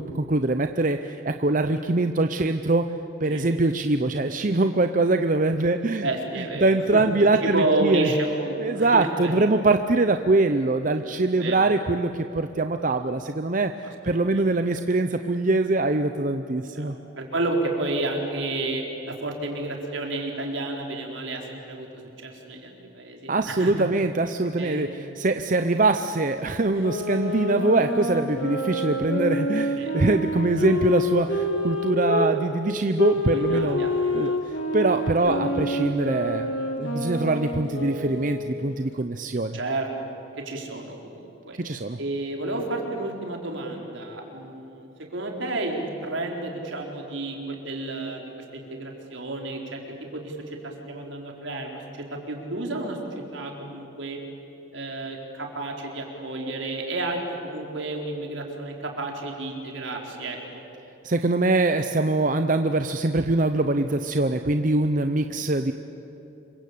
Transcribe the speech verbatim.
concludere, mettere ecco l'arricchimento al centro, per esempio il cibo, cioè il cibo è un qualcosa che dovrebbe Eh sì, è da vero. entrambi i Il lati cibo unisce arricchire. comunque. Esatto, dovremmo partire da quello, dal Sì, celebrare quello che portiamo a tavola. Secondo me, perlomeno nella mia esperienza pugliese, ha aiutato tantissimo. Per quello che poi anche la forte immigrazione italiana, bene o male, ha sempre avuto successo negli altri paesi. Assolutamente, assolutamente. Ehm, Se se arrivasse uno scandinavo, ecco, sarebbe più difficile prendere sì, eh, come esempio la sua cultura di di di cibo, perlomeno immagino. eh, però però a prescindere bisogna trovare dei punti di riferimento, dei punti di connessione, Certo, che ci sono che comunque. ci sono. E volevo farti un'ultima domanda. Mhmm, secondo te il trend, diciamo, di que del di questa integrazione, cioè che tipo di società stiamo andando a creare? Una società più chiusa o una società comunque, ehm, capace di accogliere e anche comunque un'immigrazione capace di integrarsi, ecco? Secondo me stiamo andando verso sempre più una globalizzazione, quindi un mix di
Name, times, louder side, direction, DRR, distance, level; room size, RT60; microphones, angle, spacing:
voice 1, 0.0-2.8 3.2-6.1 6.4-8.1 8.6-13.7 14.0-17.0 23.3-33.8 34.1-39.6 41.6-42.0 61.0-65.7, right 2 dB, 40° right, 8 dB, 0.7 m, -23 dB
voice 2, 6.0-9.4 11.3-11.6 14.1-14.4 16.8-21.9 22.2-23.7 24.4-24.9 29.7-29.9 30.6-30.7 33.3-34.7 35.2-35.4 39.5-40.1 40.4-41.6 42.0-48.2 48.5-49.8 50.1-50.4 50.6-54.2 54.7-60.4 65.0-65.2, right 2 dB, 75° right, 1 dB, 4.1 m, -31 dB
sound 1, 26.8-32.3 33.0-38.5, left 1 dB, 70° left, 3.1 m, -27 dB
27.5 x 23.5 x 8.6 m, 3.0 s
head